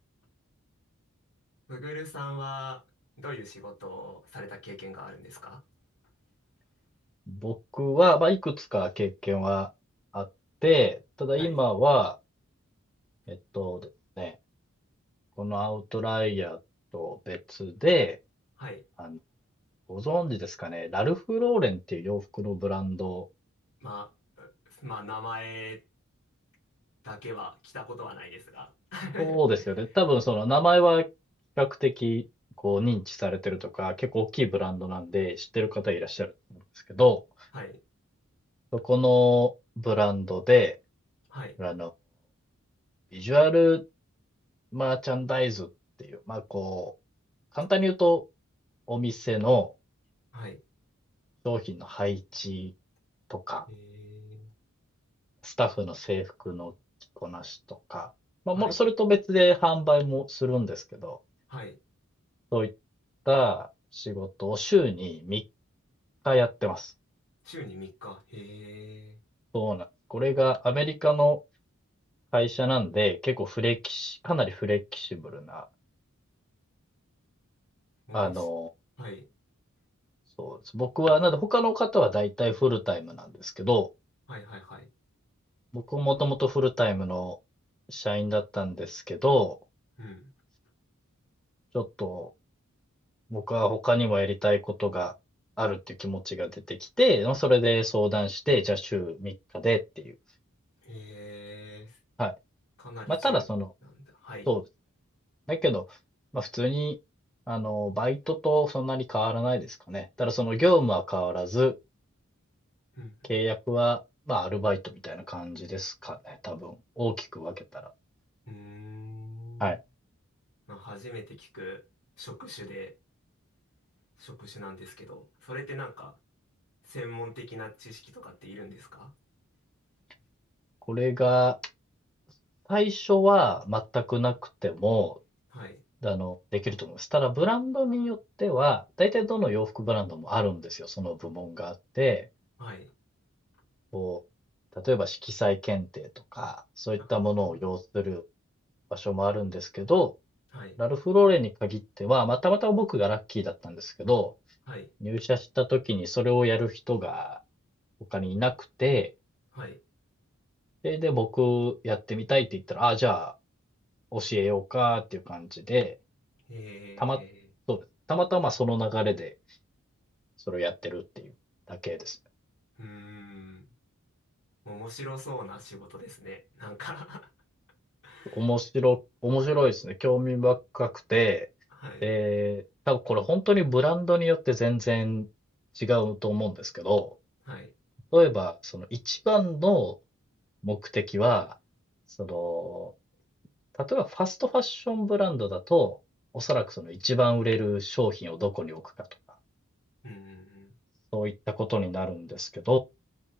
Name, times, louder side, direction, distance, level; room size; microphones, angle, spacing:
voice 1, 1.7-2.8 3.2-5.6 11.4-11.6 18.6-18.8 23.8-24.1 24.4-25.8 27.0-29.4 37.5-37.8 41.3-41.6 50.3-50.6 53.7-54.5 58.5-58.7 61.5-61.8 67.4-69.2 78.1-78.5 79.0-79.2 84.3-84.9 90.0-90.3 100.8-102.0 102.8-103.5 103.9-104.5 112.9-113.1 118.5-119.8 120.7-121.8 122.2-122.9 124.2-126.1 126.8-129.1 135.5-135.8 142.6-142.9 147.0-147.6 150.5-150.8 154.7-154.9 159.5-159.8 166.5-167.5 172.8-173.6 174.6-177.3 178.0-178.5 181.7-182.0 187.5-187.7 200.0-200.7, left 2 dB, 55° left, 2.8 m, -41 dB
voice 2, 7.3-9.7 10.1-10.2 10.6-12.1 13.3-13.8 14.2-14.3 15.4-16.6 16.9-18.2 19.0-19.2 19.9-23.2 29.2-31.0 31.6-32.2 32.6-36.6 36.9-37.2 38.7-40.8 41.6-41.9 43.1-43.8 44.7-45.7 46.0-46.9 47.5-48.2 48.9-49.7 51.4-52.7 53.3-53.6 55.4-56.7 57.2-57.6 57.9-58.1 58.5-61.2 62.5-62.7 63.3-63.7 63.9-65.4 66.2-66.9 69.5-69.8 70.1-71.4 72.3-75.6 78.1-78.7 80.4-83.9 85.7-87.4 87.9-89.6 91.7-92.3 93.3-95.1 95.6-100.1 102.2-102.3 103.1-103.7 104.5-104.6 105.5-105.8 106.3-107.0 107.5-111.7 113.3-114.0 114.3-117.6 119.6-119.8 130.9-131.6 132.7-134.3 134.6-135.1 136.0-142.3 143.9-144.2 144.8-146.1 146.3-148.2 148.9-150.1 150.8-154.3 155.0-157.4 158.1-158.5 158.8-159.1 160.8-163.3 164.1-165.9 167.0-167.2 167.7-167.8 168.1-169.3 170.5-171.3 171.7-172.2 178.3-179.0 179.2-181.5 182.0-185.3 185.7-187.1 188.1-189.9 190.6-191.5 192.2-192.9 193.9-196.0 196.3-198.8 201.1-202.8, left 1 dB, 5° left, 0.7 m, -26 dB
5.2 x 2.1 x 2.9 m
head